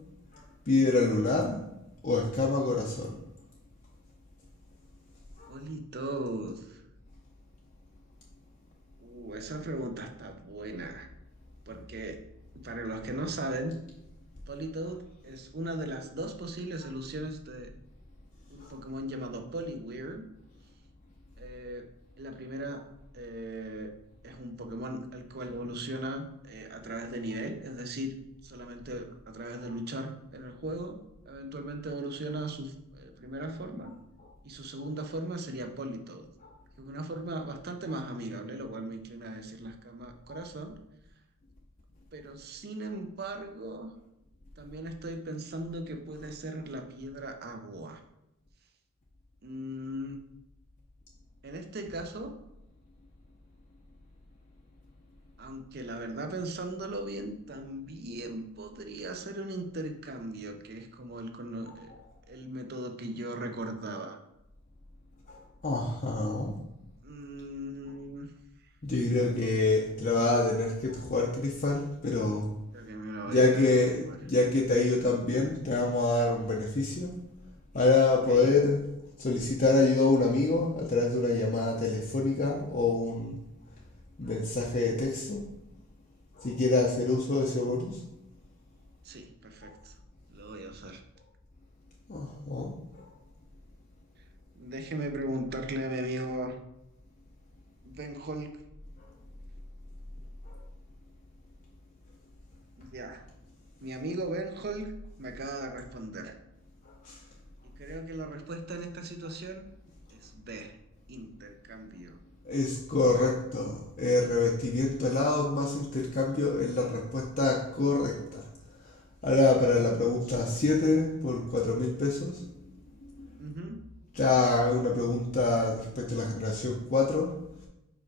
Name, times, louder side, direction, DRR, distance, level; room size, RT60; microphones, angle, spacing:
voice 1, 0.3-1.6 2.0-3.1 5.4-5.5 18.6-18.7 34.2-34.3 34.8-34.9 36.4-36.5 40.3-40.4 61.9-62.0 65.3-66.5 68.8-72.5 73.3-77.1 77.7-78.8 79.2-83.4 84.2-85.4 86.4-88.0 92.1-93.0 107.0-107.2 112.4-118.5 118.8-118.9 119.2-122.4 123.0-123.2 124.1-127.4, left 3 dB, 40° left, -2 dB, 0.6 m, -27 dB
voice 2, 5.5-6.8 9.0-11.1 11.7-12.2 12.5-13.8 14.5-17.7 18.5-20.2 21.4-21.9 22.2-22.9 23.1-23.9 24.2-28.2 28.4-33.9 34.4-36.3 36.8-40.8 42.1-43.9 44.6-48.0 49.4-50.3 51.4-52.3 55.4-62.0 62.3-64.2 67.0-68.3 72.7-73.7 74.0-74.2 78.1-78.5 89.0-89.9 90.3-91.0 94.6-96.6 97.8-98.6 102.8-103.2 103.8-104.9 105.2-106.4 107.6-109.7 110.1-110.8 111.1-112.2 113.0-113.3 119.6-119.8 123.4-123.8, right 1 dB, 45° right, 6 dB, 0.6 m, -38 dB
5.1 x 4.8 x 4.7 m, 0.88 s
head